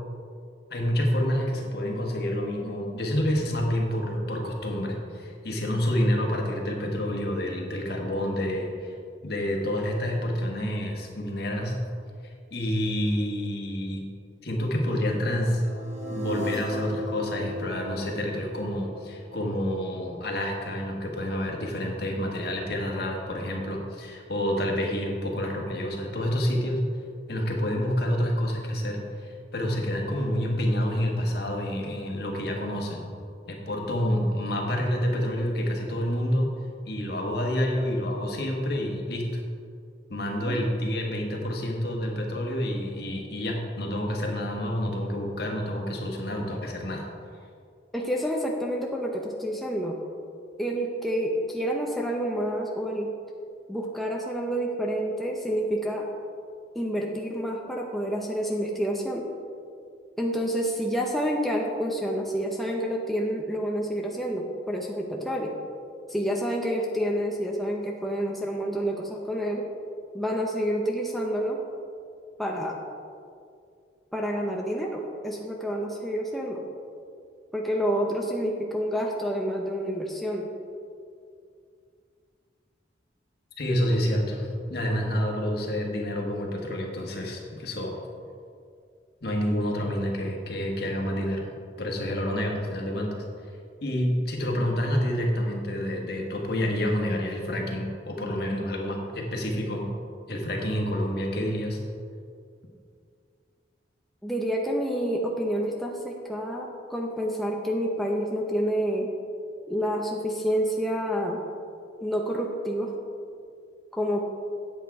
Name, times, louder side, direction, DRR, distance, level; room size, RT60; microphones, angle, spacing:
voice 1, 0.7-8.9 9.2-11.7 12.5-14.0 14.4-15.7 16.1-26.8 27.3-33.0 33.5-36.5 36.9-39.3 40.1-47.1 83.6-88.0 89.2-91.4 91.8-93.2 93.8-99.9 100.3-101.8, equal, 55° left, 0 dB, 1.5 m, -28 dB
sound 1, 15.4-19.4, equal, 35° right, 1.4 m, -36 dB
voice 2, 47.9-50.0 50.6-53.1 53.7-56.1 56.7-59.3 60.2-65.6 66.1-69.7 70.1-71.6 72.4-72.8 74.1-76.6 77.5-80.5 104.2-109.1 109.7-111.4 112.0-112.9 113.9-114.2, equal, ahead, -1 dB, 0.7 m, -28 dB
8.5 x 8.2 x 4.7 m, 2.3 s
head